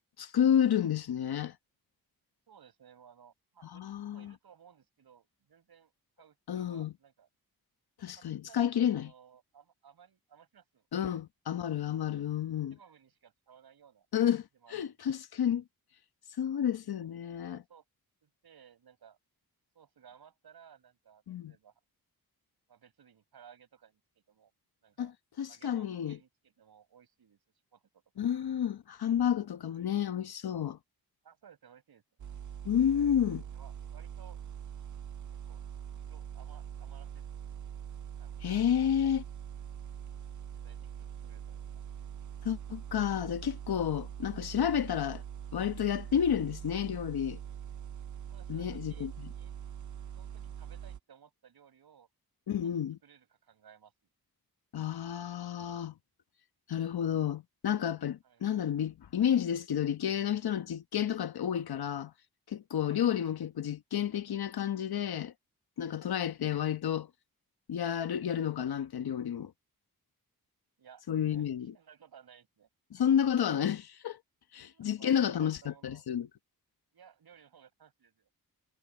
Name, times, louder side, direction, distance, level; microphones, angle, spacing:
voice 1, 0.2-1.5 3.7-4.3 6.5-6.9 8.0-9.1 10.9-12.8 14.1-14.4 14.7-15.6 16.4-17.6 21.3-21.5 25.0-25.1 25.4-26.2 28.2-30.8 32.6-33.4 38.4-39.2 42.4-45.2 45.5-47.4 48.5-49.1 52.5-53.0 54.7-55.9 56.7-62.1 62.5-65.3 65.8-67.1 67.7-69.5 71.1-71.7 72.9-74.2 74.5-76.3, left 9 dB, 90° left, 1.2 m, -30 dB
voice 2, 2.5-3.8 4.1-5.9 6.2-7.3 8.2-11.2 12.1-12.2 12.7-14.1 14.5-15.1 16.5-16.7 17.2-17.8 18.2-19.2 19.7-21.7 22.7-24.0 24.3-24.5 24.8-25.1 25.5-27.4 27.7-28.3 31.2-32.0 33.5-34.4 35.3-35.7 36.0-37.4 38.2-38.4 40.5-41.8 48.3-49.6 50.2-52.1 52.6-53.9 58.2-58.5 62.8-63.0 66.0-66.2 70.8-71.0 71.3-71.5 71.7-72.7 74.7-76.0 76.9-78.3, right 8 dB, 85° right, 7.9 m, -59 dB
sound 1, 32.2-51.0, right 9 dB, 55° right, 0.6 m, -43 dB
wide cardioid pair, 155°, 37 cm